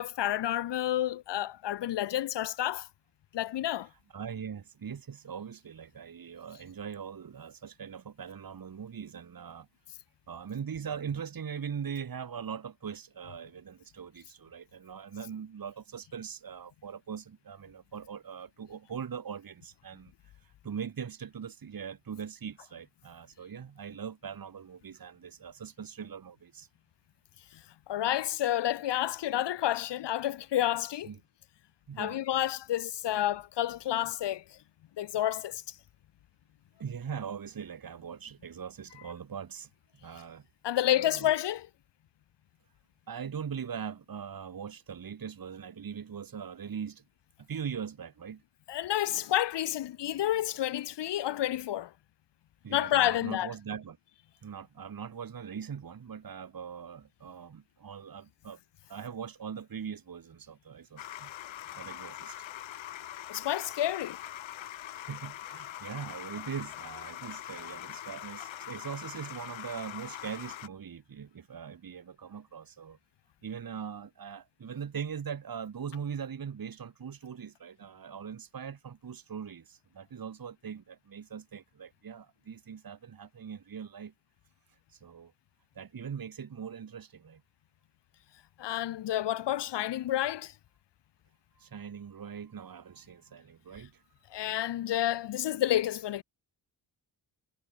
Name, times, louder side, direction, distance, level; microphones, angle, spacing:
voice 1, 0.0-2.9 3.3-3.9 27.9-31.1 32.0-34.6 35.0-35.7 40.6-41.7 48.7-51.9 52.7-53.5 63.3-64.2 88.6-90.5 94.3-96.2, left 12 dB, 65° left, 0.8 m, -30 dB
voice 2, 4.1-9.7 10.3-20.1 20.4-26.7 31.1-31.2 31.9-32.2 36.8-39.7 40.0-40.5 40.9-41.3 43.1-47.0 47.4-48.4 52.6-54.0 54.4-58.6 58.9-61.3 61.8-62.4 65.0-73.0 73.4-84.1 84.9-85.3 85.7-87.4 91.6-94.0, right 7 dB, 50° right, 4.3 m, -41 dB
vcr rewind, 61.0-70.7, left 12 dB, 85° left, 1.3 m, -43 dB
wide cardioid pair, 145°, 45 cm